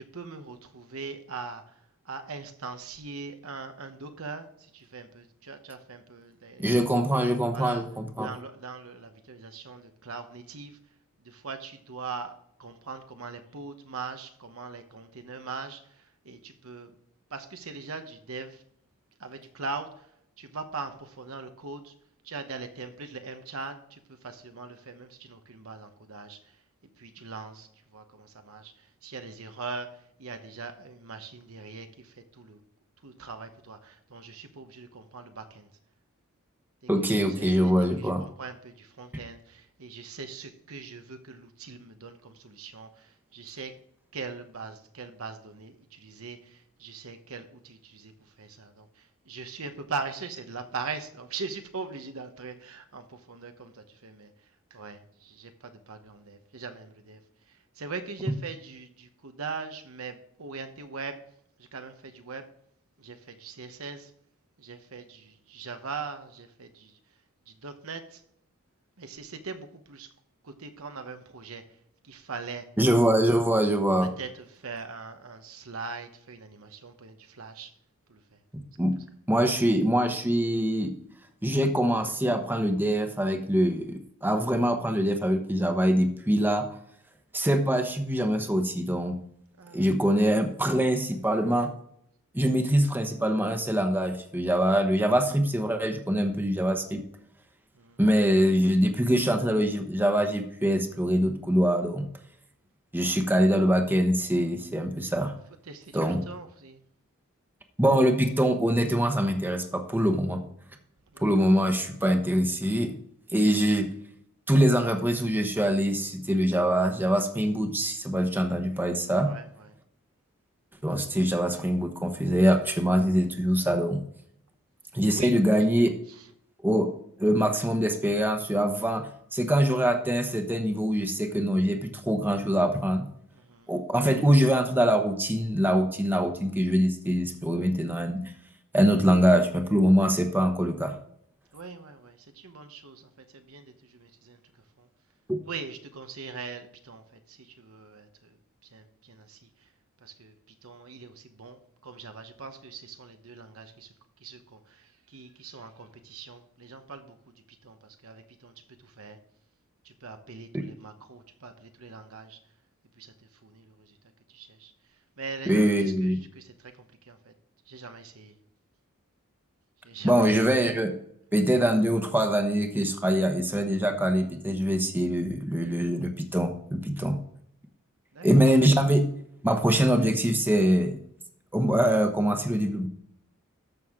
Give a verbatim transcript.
je peux me retrouver à, à instancier un, un Docker, si tu fais un peu, tu as, tu as fait un peu... Des, je comprends, je comprends, voilà, je comprends. Dans, le, dans le, la virtualisation de Cloud Native, des fois tu dois comprendre comment les pods marchent, comment les containers marchent, et tu peux, parce que c'est déjà du dev avec du cloud, tu ne vas pas en profondeur le code, tu as dans les templates, les M-chat, tu peux facilement le faire même si tu n'as aucune base en codage, et puis tu lances, tu vois comment ça marche. S'il y a des erreurs, il y a déjà une machine derrière qui fait tout le, tout le travail pour toi. Donc je ne suis pas obligé de comprendre le back-end. Ok, ok, je vois, je vois. Je comprends un peu du front-end et je sais ce que je veux que l'outil me donne comme solution. Je sais quelle base, quelle base données utiliser. Je sais quel outil utiliser pour faire ça. Donc, je suis un peu paresseux, c'est de la paresse. Donc, je ne suis pas obligé d'entrer en profondeur comme toi tu fais. Mais ouais, je n'ai pas de background dev. Je n'ai jamais aimé le dev. C'est vrai que j'ai fait du, du codage, mais orienté web. J'ai quand même fait du web. J'ai fait du C S S. J'ai fait du, du Java. J'ai fait du, du .NET. Mais c'était beaucoup plus côté quand on avait un projet qu'il fallait. Je vois, je vois, je vois. Peut-être faire un, un slide, faire une animation, prendre du flash pour le faire. Moi, je suis, moi, je suis, j'ai commencé à apprendre le dev avec le, à vraiment apprendre le dev avec le Java et depuis là, c'est pas, je suis plus jamais sorti. Donc, ah. je connais principalement, je maîtrise principalement un seul langage, le Java. Le JavaScript, c'est vrai, je connais un peu du JavaScript. Mais je, depuis que je suis entré dans le Java, j'ai pu explorer d'autres couloirs. Donc, je suis calé dans le back-end, c'est un peu ça. Faut tester donc, Python aussi. Bon, le Python, honnêtement, ça ne m'intéresse pas pour le moment. Pour le moment, je ne suis pas intéressé. Et j'ai tous les entreprises où je suis allé, c'était le Java. Java Spring Boot, si c'est pas, j'ai entendu parler de ça. Ouais, ouais. Donc, c'était Java Spring Boot qu'on faisait. Actuellement, c'était toujours ça. Donc, j'essaie de gagner au le maximum d'expérience avant. C'est quand j'aurai atteint un certain niveau où je sais que non, j'ai plus trop grand chose à apprendre. En fait, où je vais entrer dans la routine, la routine, la routine que je vais décider d'explorer maintenant un, un autre langage. Mais pour le moment, c'est pas encore le cas. Oui, oui, oui, c'est une bonne chose. En fait, c'est bien de toujours maîtriser un truc à fond. Oui, je te conseillerais Python en fait, si tu veux être bien, bien assis. Parce que Python, il est aussi bon comme Java. Je pense que ce sont les deux langages qui se, qui se Qui, qui sont en compétition. Les gens parlent beaucoup du Python parce qu'avec Python, tu peux tout faire. Tu peux appeler tous les macros, tu peux appeler tous les langages et puis ça te fournit le résultat que tu cherches. Mais les gens disent que, que c'est très compliqué en fait. J'ai jamais essayé. Jamais bon, essayé. je vais, peut-être dans deux ou trois années qu'il sera, il serait déjà calé, peut-être je vais essayer le, le, le, le Python. Le Python. Et mais jamais, ma prochaine objectif c'est euh, commencer le diplôme.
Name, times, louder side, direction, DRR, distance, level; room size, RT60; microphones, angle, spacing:
voice 1, 0.0-6.9 7.5-7.8 8.2-10.8 11.2-16.9 17.3-18.6 19.2-20.1 20.4-21.9 22.2-26.6 27.0-32.6 33.0-35.7 37.0-43.8 44.1-57.2 57.5-61.2 61.6-62.5 63.0-64.1 64.6-67.0 67.5-68.2 69.0-70.1 70.4-71.6 72.0-72.7 74.2-77.7 78.1-78.4 89.6-90.1 97.7-98.0 103.0-103.1 105.6-106.8 111.1-111.5 119.2-119.8 125.1-125.7 126.1-126.3 133.3-133.7 141.5-144.4 144.8-144.9 145.4-148.4 148.6-149.7 150.0-153.9 154.2-157.2 157.5-159.2 159.8-162.4 163.0-164.0 164.3-164.7 165.2-167.3 167.7-168.4 169.8-170.7 178.1-178.6, right 4 dB, 75° right, 8 dB, 1.0 m, -41 dB
voice 2, 6.6-8.3 36.9-38.2 72.8-74.1 78.8-78.9 79.3-80.9 81.4-86.7 87.3-89.2 89.7-91.7 92.3-97.0 98.0-102.1 102.9-105.3 105.9-106.2 107.8-110.4 111.2-112.9 113.3-113.9 114.5-119.3 120.8-124.0 124.9-125.9 126.6-126.9 127.2-133.1 133.7-138.2 138.7-140.9 145.3-145.4 160.5-160.6 165.5-166.2 170.0-170.9 171.3-177.2 178.2-179.0 179.4-181.0 181.5-182.9, equal, 10° right, 5 dB, 1.0 m, -24 dB
13.5 x 6.4 x 3.7 m, 0.70 s
head